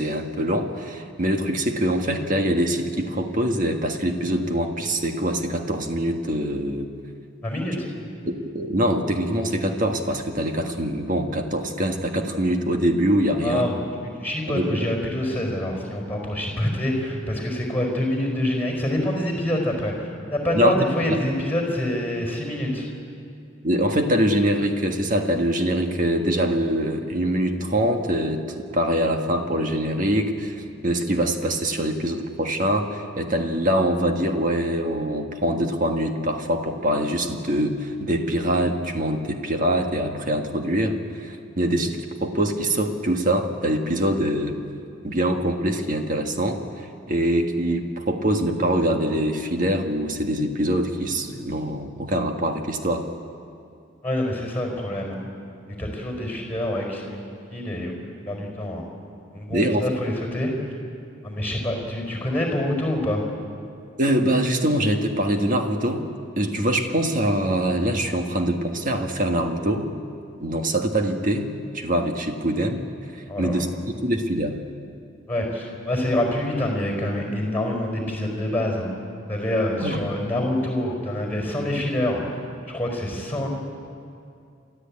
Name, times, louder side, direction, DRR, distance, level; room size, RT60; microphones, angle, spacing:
voice 1, 0.0-6.9 8.3-13.7 14.5-14.9 20.5-20.7 21.1-21.2 23.6-44.5 45.0-53.1 59.5-59.8 64.0-66.0 66.4-69.9 70.4-71.5 71.7-72.8 73.1-74.6 79.8-80.0, right 1 dB, 40° right, 4 dB, 1.6 m, -24 dB
voice 2, 7.4-7.9 13.4-22.8 54.0-55.2 55.8-58.0 58.2-58.8 59.3-60.7 61.2-63.2 73.3-73.7 75.3-78.9 79.3-82.2 82.7-83.5, left 1 dB, 10° left, 1 dB, 4.6 m, -26 dB
29.0 x 13.0 x 8.7 m, 2.5 s
head